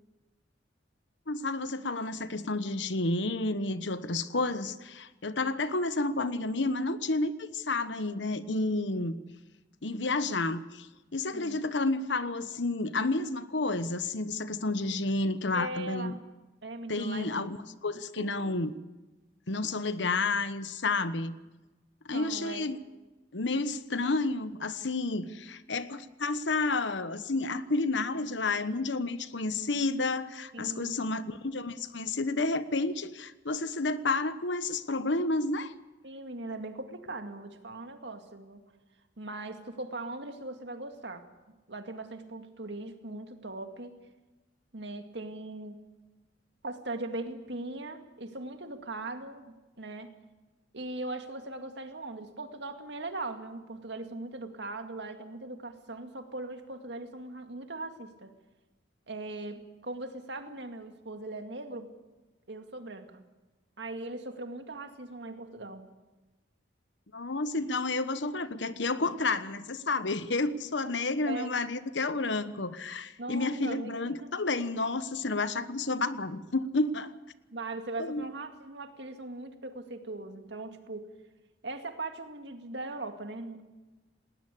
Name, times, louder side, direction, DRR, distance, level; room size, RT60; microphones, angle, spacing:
voice 1, 1.3-9.2 9.8-10.9 11.1-16.1 16.9-17.6 17.8-18.7 19.5-21.4 22.1-22.8 23.3-35.7 67.1-77.1 78.0-78.2, left 3 dB, 75° left, 13 dB, 1.2 m, -30 dB
voice 2, 15.5-16.2 16.6-17.4 18.2-18.3 22.1-22.7 30.5-31.1 36.0-38.6 39.2-41.3 41.7-43.9 44.7-45.8 46.6-50.1 50.7-58.3 59.1-61.9 62.5-63.2 63.8-65.8 71.3-71.5 73.2-74.3 77.5-81.1 81.6-83.6, right 2 dB, 65° right, 6 dB, 2.2 m, -40 dB
19.5 x 19.0 x 8.4 m, 1.1 s
head